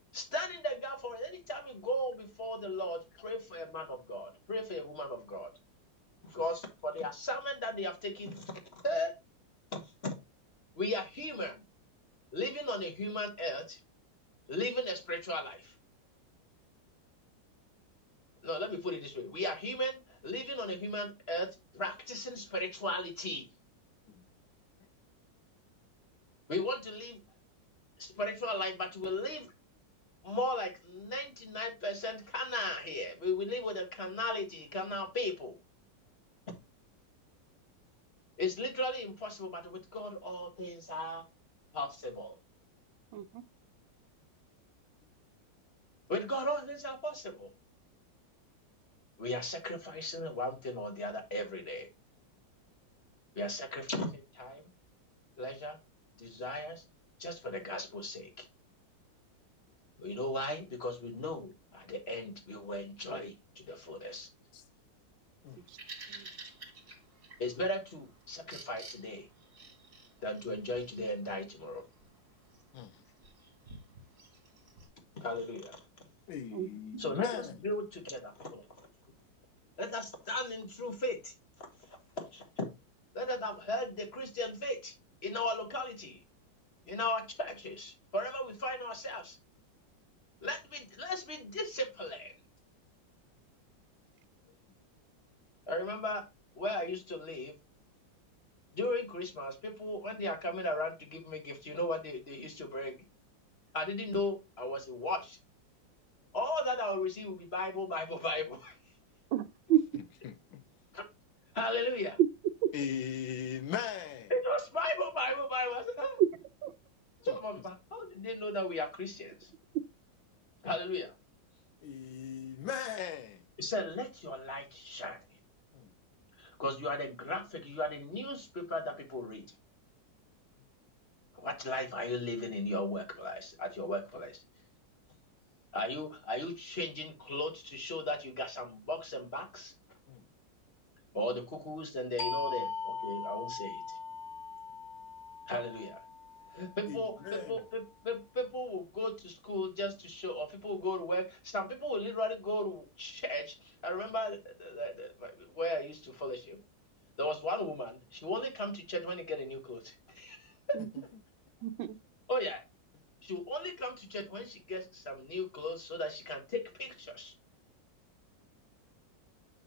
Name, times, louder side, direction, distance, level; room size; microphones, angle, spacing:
voice 1, 0.1-5.5 6.2-9.1 9.7-10.1 10.8-11.6 12.3-13.8 14.5-15.7 18.4-21.5 21.7-23.5 26.5-27.2 28.0-29.5 30.2-35.6 36.5-36.6 38.4-41.2 41.7-42.4 46.1-47.5 49.2-51.9 53.4-54.7 55.4-55.8 56.2-56.8 57.2-58.5 60.0-64.3 67.4-69.3 70.2-71.8 75.2-75.8 77.0-78.9 79.8-81.3 82.2-82.7 83.1-84.9 85.2-86.2 86.9-89.4 90.4-92.3 95.7-96.2 96.6-97.5 98.7-103.0 103.7-105.4 106.3-108.8 110.9-111.0 111.5-112.2 114.3-116.2 117.2-119.5 120.6-121.1 123.6-125.2 126.4-129.4 131.3-134.4 135.7-139.7 141.1-144.0 145.5-146.0 146.5-156.6 157.2-160.8 162.3-162.6 163.2-167.3, left 1 dB, 35° left, 1.7 m, -36 dB
voice 2, 43.1-43.4 66.1-66.3 76.5-76.7 109.3-109.8 112.6-112.7 116.2-116.3 116.6-116.7 160.7-160.9 161.6-162.0, right 11 dB, 85° right, 1.4 m, -29 dB
voice 3, 65.4-65.8 72.7-73.0 76.3-77.6 109.9-110.7 112.7-114.3 117.3-117.7 121.8-123.5 125.7-125.9 130.6-130.7 140.1-140.3 146.9-147.7, left 9 dB, 85° left, 1.5 m, -39 dB
Bird vocalization bird call bird song, 65.5-74.9, right 2 dB, 30° right, 1.8 m, -53 dB
sound 1, 142.2-147.5, left 5 dB, 50° left, 1.0 m, -40 dB
7.6 x 6.0 x 2.9 m
omnidirectional pair, 2.0 m